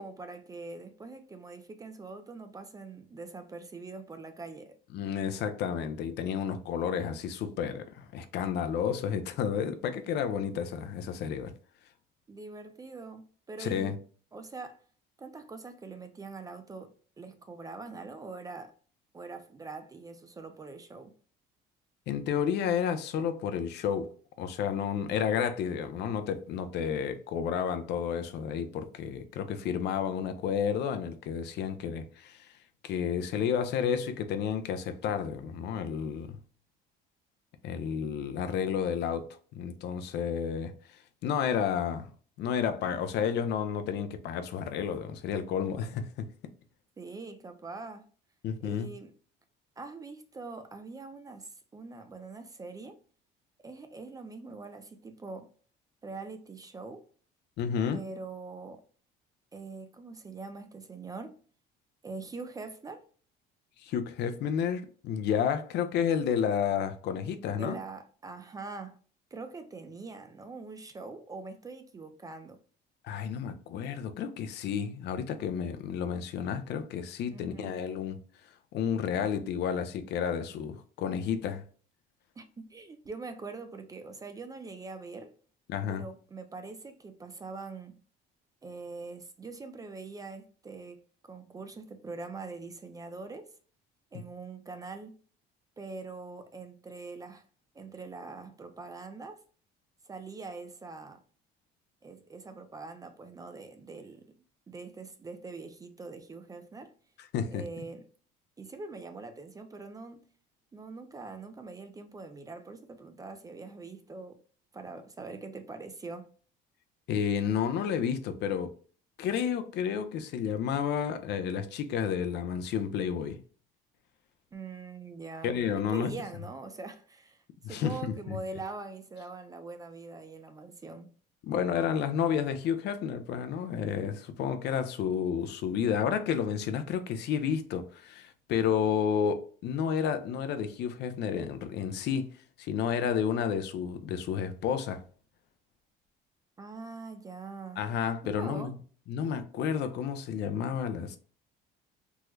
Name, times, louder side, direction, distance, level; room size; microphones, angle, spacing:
voice 1, 0.0-4.8 12.3-14.0 14.3-14.8 15.2-18.7 19.1-21.1 47.0-48.0 48.6-49.1 49.8-53.0 53.6-55.5 56.0-57.1 57.9-58.8 59.5-61.4 62.0-63.0 67.5-69.0 69.3-72.6 77.3-77.8 82.4-85.3 85.9-88.0 88.6-91.0 91.3-93.5 94.1-95.1 95.8-97.4 97.7-99.4 100.1-101.2 102.0-104.3 104.7-106.9 107.5-108.1 108.6-110.2 110.7-114.4 114.7-116.3 124.5-131.1 146.6-147.8 148.2-148.7, right 3 dB, 20° right, 0.4 m, -43 dB
voice 2, 4.9-11.5 13.6-13.9 22.1-24.1 24.4-32.4 32.8-36.4 37.6-39.3 39.5-40.7 41.2-42.1 42.4-46.3 48.4-48.9 57.6-58.0 63.8-67.8 73.0-78.2 78.7-81.6 85.7-86.0 107.3-107.6 117.1-118.7 119.2-123.4 125.4-126.1 127.6-128.4 131.4-142.3 142.6-145.0 147.8-148.7 149.1-151.2, left 8 dB, 60° left, 0.5 m, -31 dB
3.5 x 2.0 x 3.1 m
cardioid pair, 120°, 20 cm